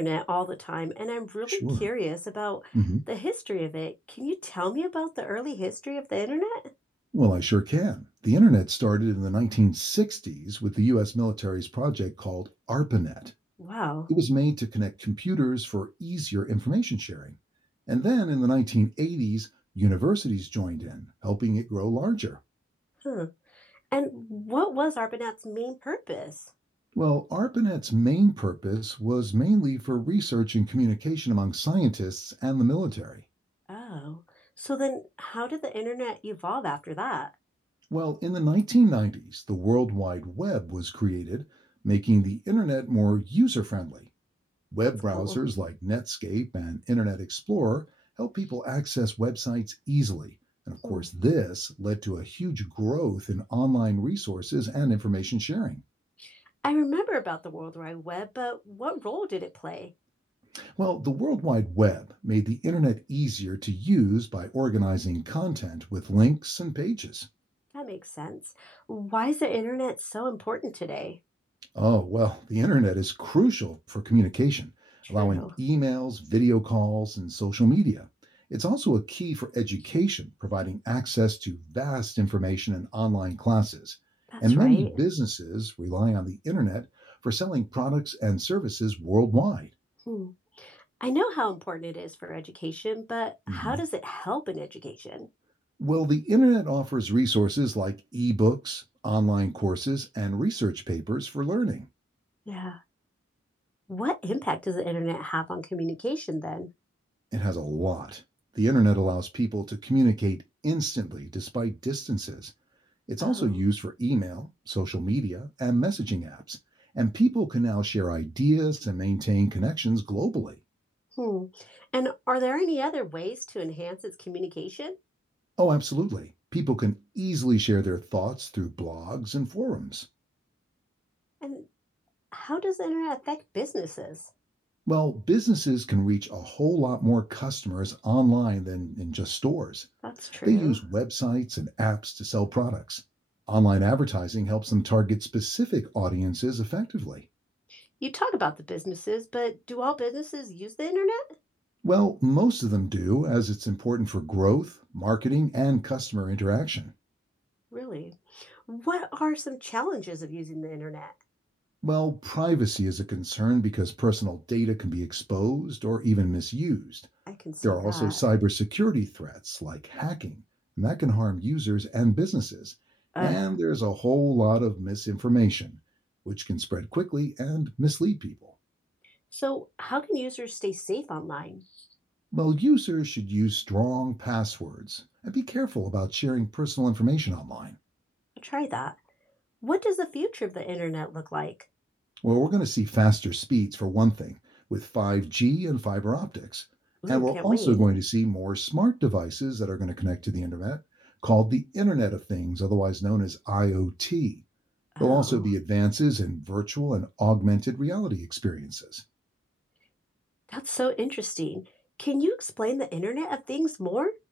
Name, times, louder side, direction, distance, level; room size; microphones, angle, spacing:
voice 1, 0.0-2.7 3.1-6.6 13.6-14.1 23.0-23.3 23.5-26.3 33.7-34.2 34.6-37.3 44.8-45.4 50.8-51.1 56.2-59.9 67.7-71.2 75.0-75.5 84.3-85.0 90.1-95.3 102.5-102.8 103.9-106.7 113.2-113.6 121.2-125.0 131.4-131.6 132.3-134.2 140.0-140.8 147.7-151.2 157.7-161.1 167.3-168.2 173.1-173.5 179.3-181.9 188.4-188.9 189.6-191.5 197.0-197.8 205.0-205.4 210.5-211.6 212.0-214.1, equal, 5° left, 0.7 m, -31 dB
voice 2, 1.5-1.9 2.7-3.0 7.1-13.3 14.1-17.3 17.9-19.5 19.8-22.4 27.0-33.2 37.9-41.4 41.8-44.0 44.7-47.8 48.2-50.3 50.7-55.8 60.5-67.3 71.7-78.1 78.5-83.9 84.4-89.7 93.5-93.7 95.8-101.9 107.3-108.2 108.5-112.5 113.1-116.6 116.9-120.6 125.6-130.1 134.9-139.8 140.2-143.0 143.5-147.2 151.8-156.9 161.8-167.0 167.6-170.3 170.8-172.7 173.2-175.7 176.3-178.5 182.3-187.7 192.2-196.6 197.1-204.4 205.0-209.0, right 2 dB, 20° right, 0.4 m, -26 dB
3.9 x 3.4 x 3.1 m
head